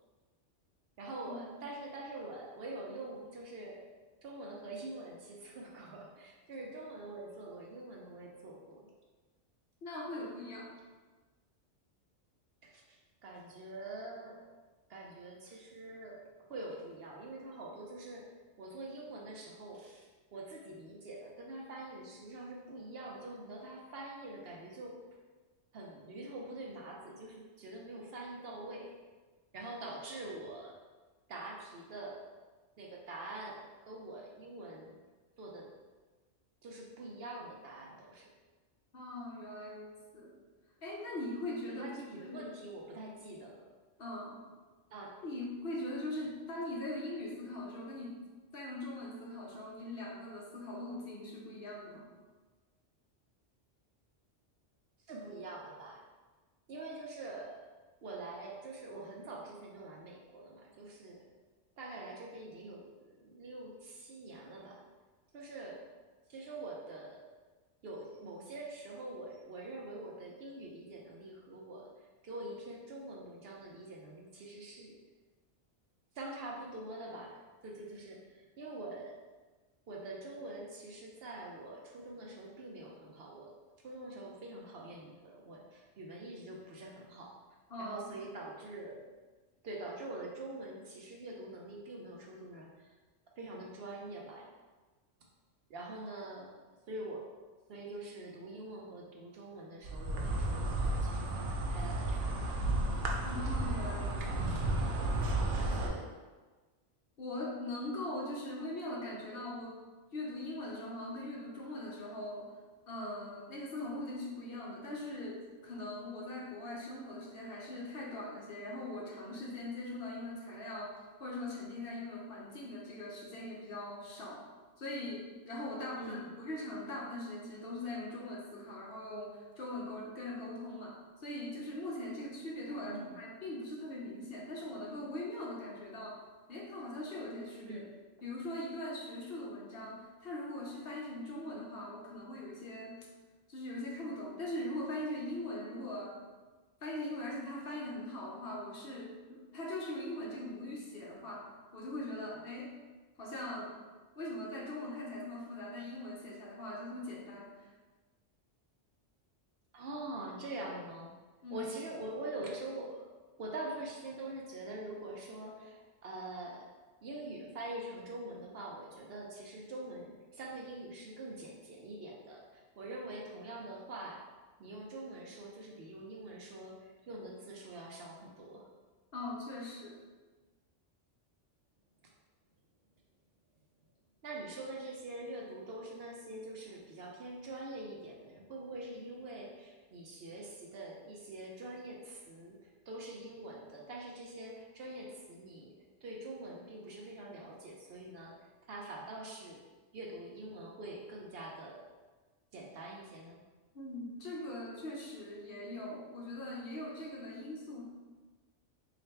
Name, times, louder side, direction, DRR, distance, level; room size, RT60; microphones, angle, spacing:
voice 1, 1.0-3.8 4.2-8.9 12.6-14.4 14.9-16.2 16.5-18.2 18.6-25.0 25.7-28.9 29.5-30.7 31.3-32.2 32.8-35.0 35.4-35.7 36.6-38.3 41.7-43.7 44.9-45.1 55.1-56.0 56.7-57.7 58.0-61.2 61.8-64.8 65.3-65.8 66.3-67.2 67.8-74.9 76.1-79.1 79.9-83.5 83.8-87.3 87.8-89.0 89.6-92.9 93.4-94.5 95.7-96.5 96.9-97.3 97.7-102.7 104.4-104.6 105.8-106.1 126.0-126.3 132.7-133.2 137.7-137.8 159.7-161.1 161.5-163.0 163.4-166.7 167.0-174.2 174.6-178.7 184.2-195.7 196.0-199.6 199.9-201.8 202.5-203.4, right 2 dB, 60° right, -2 dB, 0.8 m, -45 dB
voice 2, 9.8-10.8 38.9-40.3 40.8-42.5 44.0-44.4 45.2-48.1 48.5-52.1 87.7-88.1 103.2-104.2 107.2-109.8 110.1-112.5 112.9-124.5 124.8-136.2 136.5-137.8 138.2-143.0 143.5-146.2 146.8-152.7 153.2-153.7 154.2-157.5 161.4-161.6 179.1-180.0 203.7-207.8, left 1 dB, 60° left, -3 dB, 0.9 m, -41 dB
Insect, 99.8-105.9, right 2 dB, 85° right, 0.9 m, -33 dB
3.2 x 2.5 x 4.3 m, 1.3 s
omnidirectional pair, 1.2 m